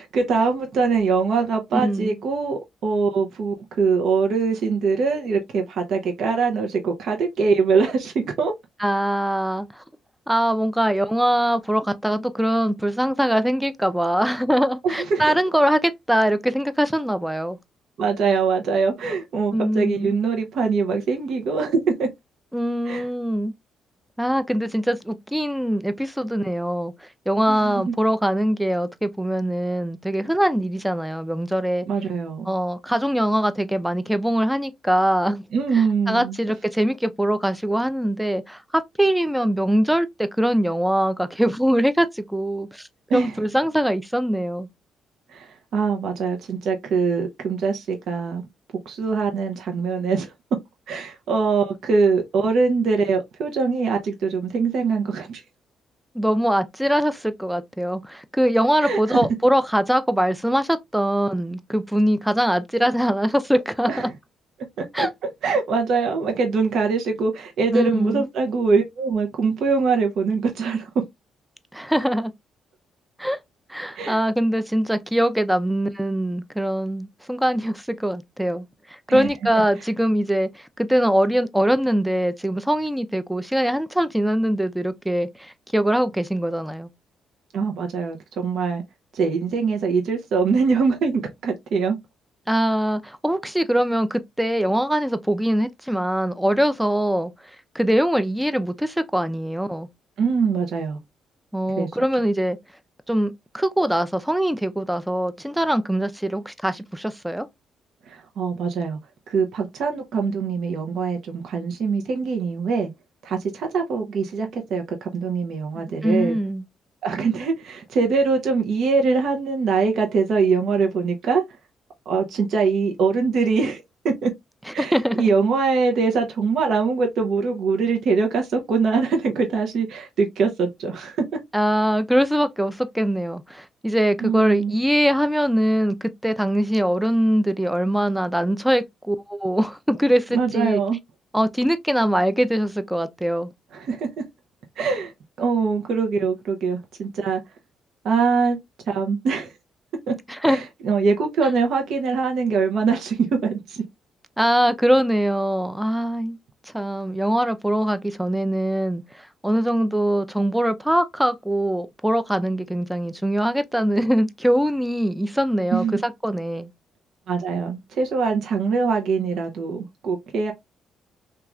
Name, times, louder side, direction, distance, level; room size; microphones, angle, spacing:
voice 1, 0.0-8.5 14.8-15.4 18.0-22.1 22.9-23.1 27.5-27.9 31.9-32.5 35.5-36.4 43.1-43.3 45.3-48.4 48.9-50.3 50.9-55.4 58.8-59.3 63.9-64.0 64.8-65.1 65.4-70.9 73.9-74.2 79.1-79.3 87.5-88.8 89.1-92.0 100.2-101.0 101.8-101.9 108.1-109.0 109.3-112.9 113.2-116.4 117.0-121.4 122.1-124.3 124.7-131.4 134.2-134.7 140.3-141.0 143.7-144.2 144.8-145.1 145.4-147.4 148.0-148.6 148.9-149.5 150.1-150.2 150.5-153.8 165.7-166.0 167.3-170.5, right 5 dB, 70° right, 0.6 m, -23 dB
voice 2, 1.7-2.2 8.8-9.8 10.3-17.6 19.5-20.1 22.5-23.5 24.2-31.9 32.5-35.4 35.7-44.7 56.1-64.1 64.9-65.1 67.7-68.2 71.7-72.3 73.2-73.4 73.7-86.9 92.5-97.3 97.7-99.9 101.5-102.6 103.1-107.5 115.8-116.6 124.8-125.3 131.5-140.8 141.3-143.5 150.3-150.6 154.4-156.4 156.7-166.7, equal, 5° right, 0.4 m, -22 dB
3.0 x 2.3 x 2.3 m
cardioid pair, 90°, 0 cm